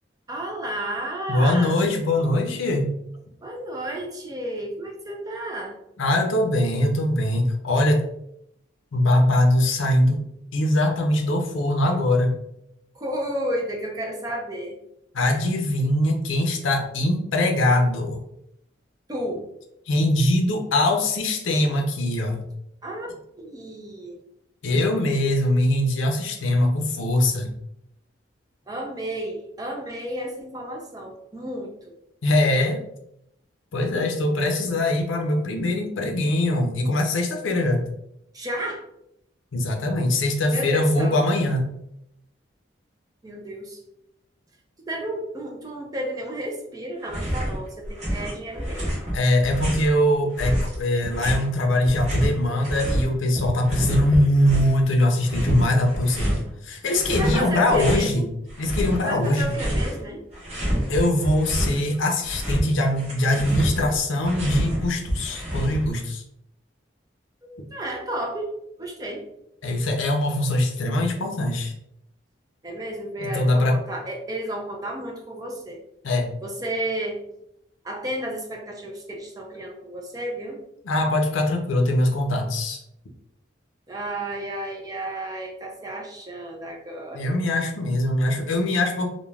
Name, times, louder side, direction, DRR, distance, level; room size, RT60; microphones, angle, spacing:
voice 1, 0.3-1.8 3.4-5.7 12.9-14.8 19.1-19.5 22.8-24.2 28.7-31.9 38.3-38.8 40.5-41.2 43.2-43.8 44.9-48.9 57.1-58.3 59.0-60.2 67.4-68.5 68.8-69.3 72.6-75.8 76.4-77.2 77.8-80.6 83.9-87.3, right 1 dB, 20° right, 0 dB, 0.4 m, -32 dB
voice 2, 1.3-2.9 6.0-8.0 8.9-10.2 10.5-12.3 15.1-18.2 19.9-22.4 24.6-27.5 32.2-32.8 33.7-37.8 39.5-41.7 49.1-58.3 58.6-59.5 60.9-66.2 69.6-71.7 73.3-73.8 76.0-76.3 80.8-82.8 87.1-89.1, left 1 dB, 85° left, 3 dB, 0.5 m, -22 dB
sound 1, 47.0-47.6 47.8-49.9 50.4-53.1 53.3-54.8 55.2-56.4 56.9-58.1 58.5-60.0 60.3-61.8 62.1-66.0, equal, 35° right, 0.8 m, -27 dB
2.3 x 2.2 x 3.1 m, 0.79 s
head